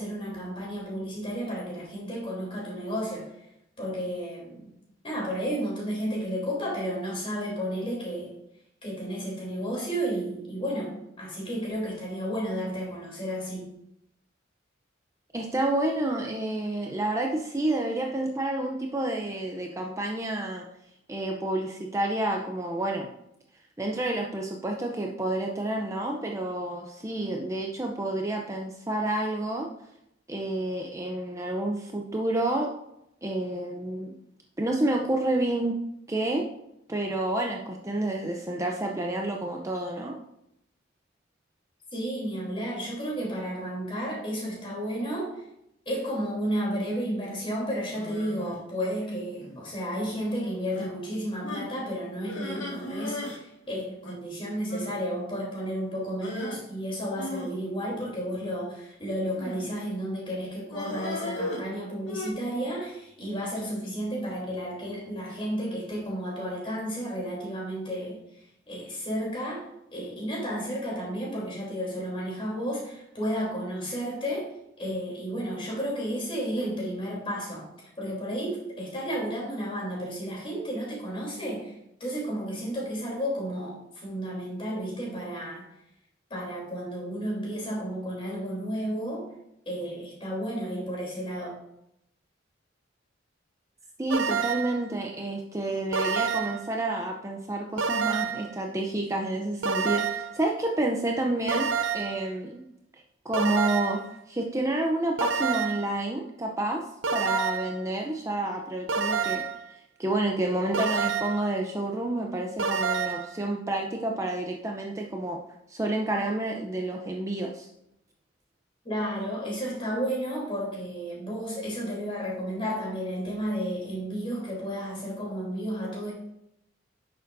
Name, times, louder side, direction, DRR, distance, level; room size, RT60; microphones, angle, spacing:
voice 1, 0.0-3.3 3.8-4.7 5.0-8.3 8.8-10.9 11.2-13.7 41.9-45.3 45.9-68.2 68.7-69.6 69.9-74.5 74.8-77.7 78.0-81.8 82.0-85.6 86.3-89.2 89.7-91.5 118.8-126.1, equal, 30° left, -4 dB, 3.3 m, -32 dB
voice 2, 15.3-20.7 21.1-23.1 23.8-29.7 30.3-32.7 33.2-34.2 34.6-35.8 36.1-36.5 36.9-40.2 94.0-102.6 103.2-104.0 104.3-106.8 107.1-109.4 109.7-115.4 115.7-117.7, right 1 dB, 15° right, 1 dB, 0.6 m, -29 dB
sound 1, 47.9-48.6 49.4-49.7 50.1-50.2 50.7-50.9 51.4-51.7 52.2-53.4 53.6-53.7 54.0-54.2 54.7-54.9 56.2-56.6 57.2-58.5 59.3-59.8 60.7-62.3, left 1 dB, 85° left, 2.0 m, -36 dB
sound 2, 94.1-94.8 95.9-96.7 97.8-98.5 99.6-100.4 101.5-102.2 103.3-104.1 105.2-105.9 107.0-107.8 108.9-109.6 110.7-111.5 112.6-113.3, right 6 dB, 80° right, 0.6 m, -28 dB
9.9 x 6.7 x 2.6 m, 0.80 s
head